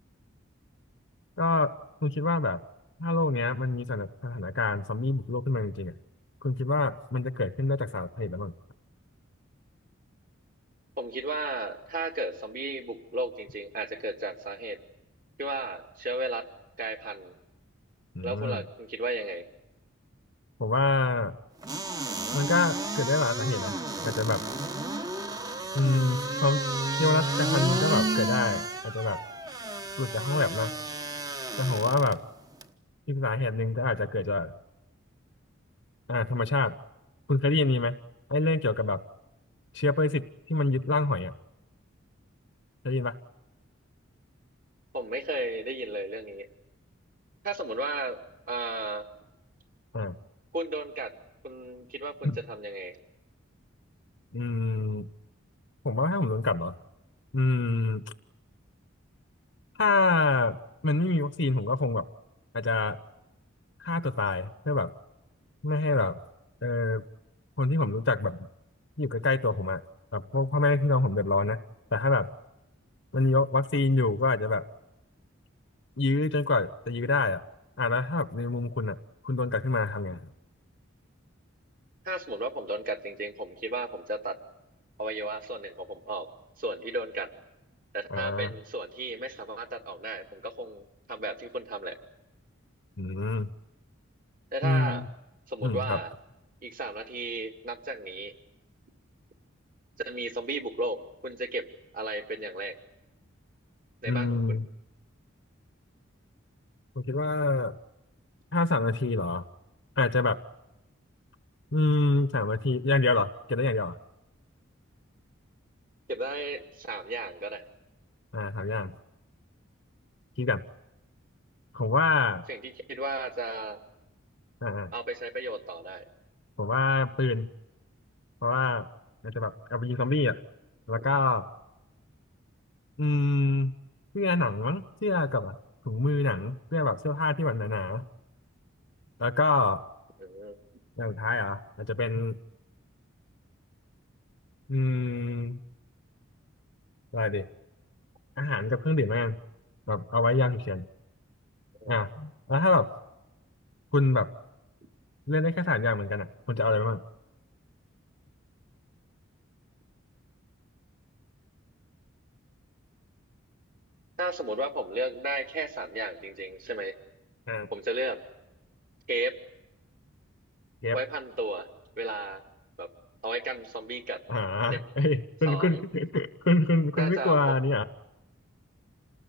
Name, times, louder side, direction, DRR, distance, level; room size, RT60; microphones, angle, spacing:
voice 1, 1.4-1.7 2.0-2.6 3.0-5.9 6.4-8.5 18.1-18.6 20.6-21.3 22.3-23.8 24.0-24.4 25.7-26.6 27.0-29.2 30.0-30.7 31.6-32.2 33.1-34.5 36.1-36.7 37.3-38.0 38.3-39.0 39.7-41.3 42.8-43.1 49.9-50.2 52.2-52.4 54.3-55.1 55.8-56.7 57.3-58.0 59.8-60.6 60.8-62.0 62.5-63.0 63.8-64.9 65.6-66.2 66.6-67.0 67.6-68.4 69.0-69.8 70.1-71.6 71.9-72.3 73.1-74.6 76.0-77.4 77.8-79.0 79.2-80.2 88.1-88.5 93.0-93.5 94.6-95.1 95.6-96.0 104.1-104.7 107.0-107.7 108.5-109.5 110.0-110.4 111.7-114.0 118.3-118.9 120.4-120.6 121.7-122.4 124.6-124.9 126.6-127.5 128.4-128.9 129.2-130.4 130.9-131.4 133.0-133.7 134.1-135.5 135.8-138.0 139.2-139.8 141.0-142.4 144.7-145.6 147.1-147.4 148.4-149.4 149.9-150.9 151.9-152.9 153.9-154.3 155.3-157.0 167.5-167.7 170.8-171.0 174.3-177.8, left 3 dB, 65° left, 13 dB, 1.1 m, -26 dB
voice 2, 11.0-14.8 15.4-16.5 16.8-17.3 18.2-19.5 44.9-46.5 47.4-48.2 48.5-49.0 50.5-51.1 51.4-53.0 82.0-84.4 85.0-86.3 86.6-87.3 87.9-90.8 91.1-92.0 94.5-95.0 95.5-96.1 96.6-98.3 100.0-101.7 101.9-102.8 104.0-104.6 116.1-117.6 122.5-123.8 124.9-126.1 140.2-140.6 151.8-151.9 164.2-166.9 167.7-168.2 169.1-169.3 170.9-171.7 172.0-172.4 172.8-172.9 173.2-174.2 174.7-174.8 175.5-175.8 177.0-177.5, right 2 dB, 40° right, 6 dB, 2.4 m, -34 dB
sound 1, 21.6-32.1 32.6-32.7, right 2 dB, 20° right, 1.1 m, -32 dB
28.0 x 19.5 x 9.5 m, 0.95 s
head